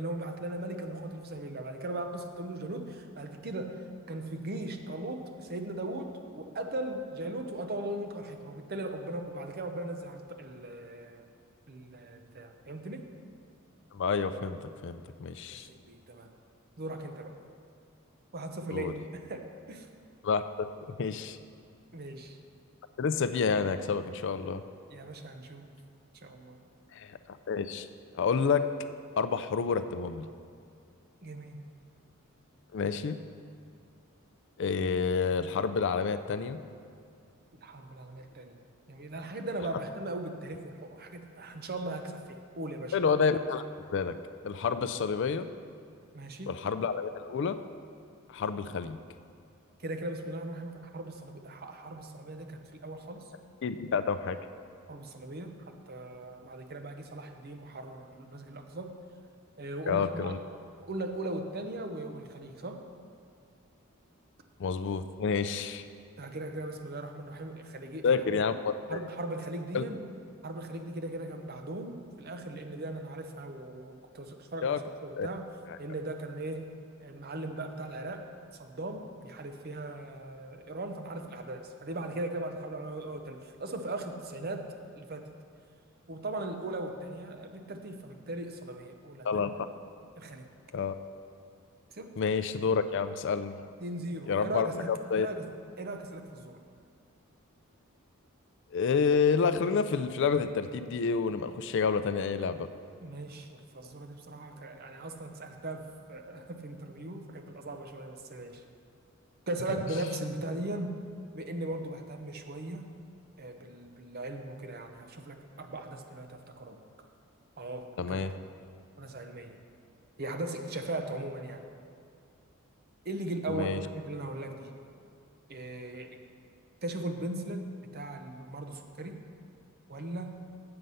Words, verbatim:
انهم بعث لنا ملكا نقاتل في سبيل الله. بعد كده بقى قصه طالوت وجالوت. بعد كده كان في جيش طالوت سيدنا داوود وقتل جالوت وقتل الله الملك والحكمه، وبالتالي ربنا وبعد كده ربنا نزل على البتاع. فهمتني؟ ايوه فهمتك فهمتك ماشي. تمام دورك انت بقى. واحد صفر ليه؟ واحد ماشي ماشي لسه فيها يعني هكسبك ان شاء الله يا باشا، هنشوف ان شاء الله. ماشي هقول لك اربع حروف ورتبهم لي. جميل ماشي. إيه الحرب العالميه الثانيه. الحرب العالميه الثانيه جميل. الحاجات دي انا بقى بهتم قوي بالتاريخ وحاجات ان شاء الله هكسب فيها. قول يا باشا. حلو ده يبقى بالك. الحرب الصليبيه ماشي، والحرب العالميه الاولى، حرب الخليج. كده كده بسم الله الرحمن الرحيم. الحرب الصليبيه الحرب الصليبيه دي كانت في الاول خالص اكيد اقدم حاجه الحرب الصليبيه، حتى بعد كده بقى جه صلاح الدين وحرر المسجد الاقصى. اه كده قلنا الاولى والثانيه والخليج صح؟ مظبوط ماشي. كده كده بسم الله الرحمن الرحيم. الخليجيه فاكر يا عم حرب الخليج دي حرب الخليج دي كده كده كان بعدهم في الاخر، لان دي انا عارفها وكنت بتفرج على بتاع، لان ده كان ايه المعلم بقى بتاع العراق صدام بيحارب فيها ايران، فانا عارف الاحداث. فدي بعد كده كده بعد الحرب العالميه الاولى والثانيه اصلا في اخر التسعينات اللي فاتت، وطبعا الاولى والثانيه بالترتيب، فبالتالي الصليبيه الاولى الخليج. اه ماشي دورك يا عم اسالني. اتنين صفر يا رب اعرف حاجه طيب. ايه رايك اسالك في الزور؟ إيه لا خلينا في في لعبه الترتيب دي ايه، ونبقى نخش جوله ثانيه اي لعبه. ماشي. فالزور دي بصراحه يعني اصلا سالتها في في انترفيو فكانت تبقى صعبه شويه، بس ماشي. كنت اسالك بنفس البتاع دي باني برضه بهتم شويه بالعلم وكده، يعني هشوف لك اربع احداث ثلاثه افتكرهم. اه تمام. احداث علميه هي احداث اكتشافات عموما يعني. ايه اللي جه الاول اللي انا هقول لك دي؟ اكتشفوا البنسلين بتاع المرض السكري، ولا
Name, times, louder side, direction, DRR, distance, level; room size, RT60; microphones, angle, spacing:
voice 1, 0.0-11.3 11.7-13.1 15.7-16.3 16.8-17.4 18.3-19.9 21.9-22.4 24.9-25.7 26.1-26.6 31.2-31.6 37.6-38.6 38.9-43.0 46.1-46.6 49.8-53.3 54.9-59.0 59.6-60.4 60.8-62.9 66.2-68.2 68.9-70.0 70.4-75.4 75.8-76.7 77.0-78.3 78.6-85.2 86.1-89.5 90.2-90.5 91.9-92.2 93.8-95.5 95.8-96.6 103.0-108.6 109.5-110.9 111.3-112.8 113.4-116.8 117.6-118.2 119.0-119.6 120.2-121.7 123.0-124.7 125.5-126.2 126.8-129.2 129.9-130.4, right 1 dB, 45° right, 5 dB, 0.7 m, -38 dB
voice 2, 13.9-15.7 18.7-18.9 20.2-20.7 21.0-21.4 23.0-24.6 26.9-27.2 27.5-27.9 28.1-28.7 29.2-30.2 32.7-33.2 34.6-36.6 42.9-43.6 43.9-44.2 44.4-45.5 46.5-47.6 48.3-49.0 53.6-54.4 59.9-60.4 64.6-65.8 68.0-69.0 69.7-69.8 74.6-74.8 75.2-75.3 89.2-89.5 90.7-90.9 92.2-93.6 94.3-95.3 98.7-102.7 118.0-118.3 123.5-123.8, left 5 dB, 55° left, 11 dB, 0.4 m, -29 dB
7.8 x 7.7 x 5.5 m, 2.4 s
head